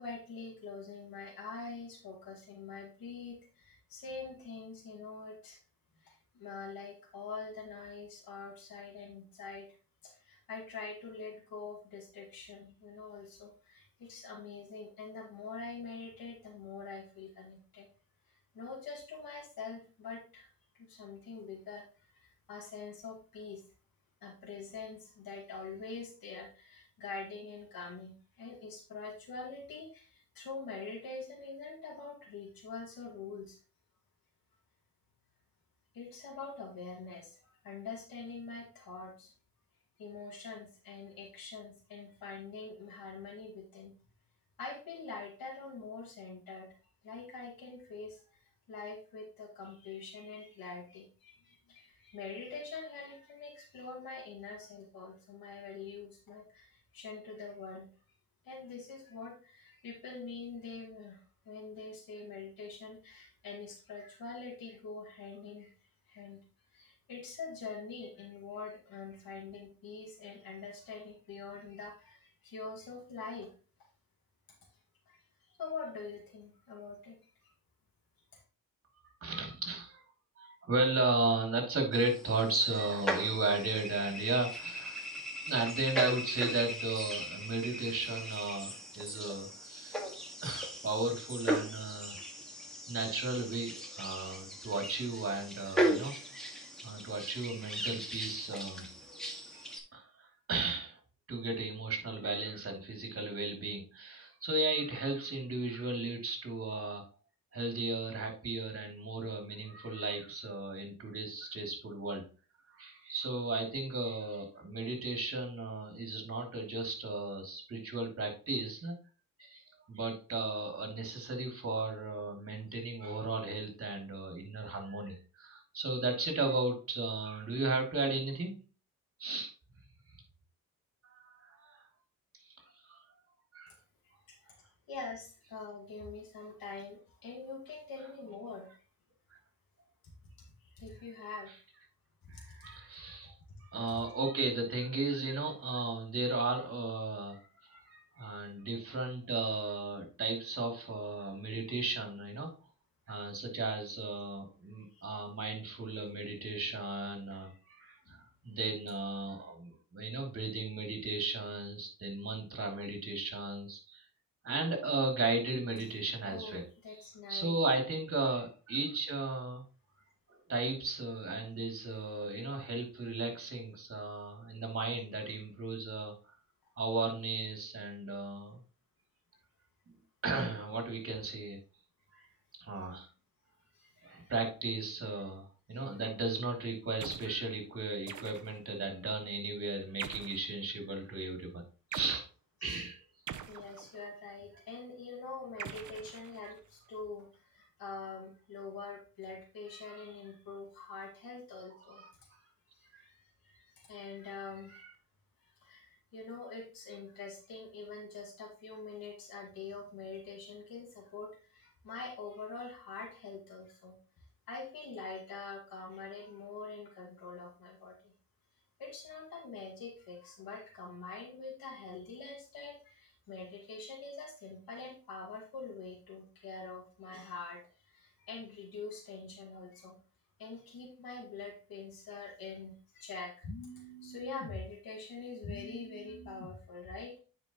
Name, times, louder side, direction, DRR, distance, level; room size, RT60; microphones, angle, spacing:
voice 1, 0.0-5.6 6.0-9.7 10.0-17.9 18.5-23.6 24.2-33.6 35.9-39.3 40.0-43.9 44.6-46.7 47.0-48.2 48.7-57.9 58.4-65.7 66.1-66.4 66.7-73.5 75.1-77.3 78.3-78.4 134.4-134.6 134.9-138.7 140.6-141.5 142.2-142.6 143.9-144.0 154.9-155.2 158.1-158.2 166.3-167.6 183.7-184.3 185.7-186.0 192.6-192.8 193.5-202.3 202.7-204.8 205.6-218.1 218.8-230.0 230.4-237.1, left 4 dB, 85° left, 0 dB, 2.1 m, -45 dB
voice 2, 79.2-80.0 80.4-85.0 85.4-90.0 90.4-92.2 92.9-96.4 96.8-98.9 99.5-99.6 99.9-100.0 100.5-101.0 101.3-107.0 107.5-112.3 112.7-118.9 119.4-119.6 119.9-128.6 129.2-129.5 131.2-131.8 132.5-132.6 132.9-133.0 133.5-133.7 142.3-143.3 143.7-147.5 147.7-152.5 153.1-158.2 158.4-164.0 164.4-166.6 167.3-169.6 170.3-176.1 176.8-178.6 180.2-181.6 182.1-182.2 182.6-183.1 184.0-191.6 191.9-192.2 192.6-193.0 202.9-203.0, right 3 dB, 40° right, 3 dB, 2.8 m, -35 dB
sound 1, 81.9-99.8, equal, ahead, 1.8 m, -38 dB
sound 2, 187.0-187.4 188.1-188.7 190.0-190.5 191.9-192.2 193.3-194.1 195.6-196.7, right 9 dB, 60° right, 0.8 m, -44 dB
9.7 x 5.1 x 3.0 m, 0.36 s
cardioid pair, 100°, 34 cm